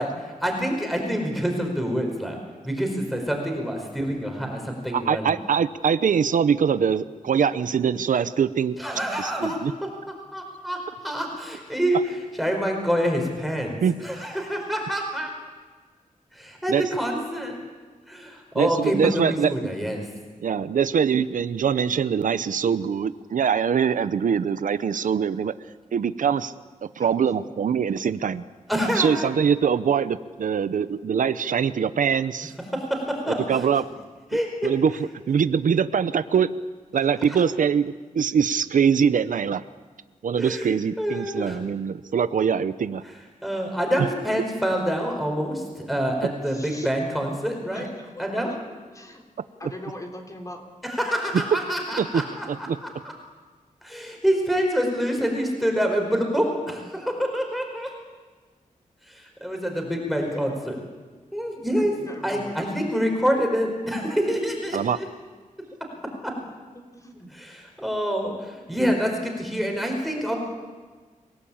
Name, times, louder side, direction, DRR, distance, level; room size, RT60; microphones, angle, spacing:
voice 1, 0.0-2.4 2.6-5.3 8.8-9.7 10.1-15.3 16.3-17.6 18.1-20.1 28.7-29.3 32.7-33.7 34.3-34.7 37.3-37.4 40.4-40.7 41.0-41.6 43.0-43.1 43.4-47.9 48.2-48.5 50.8-53.1 53.8-57.9 59.0-60.8 61.3-61.9 62.2-65.1 67.3-70.3, equal, ahead, 1 dB, 5.0 m, -27 dB
voice 2, 4.9-8.8 9.2-9.3 9.6-9.7 13.8-13.9 16.7-16.9 18.6-19.6 20.4-25.5 25.9-26.5 27.0-28.5 29.0-32.5 33.5-33.9 34.6-34.9 35.3-36.5 36.9-39.6 40.2-43.0 52.0-52.2 52.7-52.8 64.7-65.0, right 7 dB, 70° right, 14 dB, 0.8 m, -23 dB
voice 3, 27.0-27.3 46.5-46.9 47.7-48.5 48.9-49.2 49.6-50.6 60.1-60.6 61.8-62.7 65.9-66.0 66.9-67.3, left 1 dB, 25° left, 2 dB, 3.8 m, -40 dB
27.0 x 18.0 x 8.7 m, 1.4 s
wide cardioid pair, 130°, 14 cm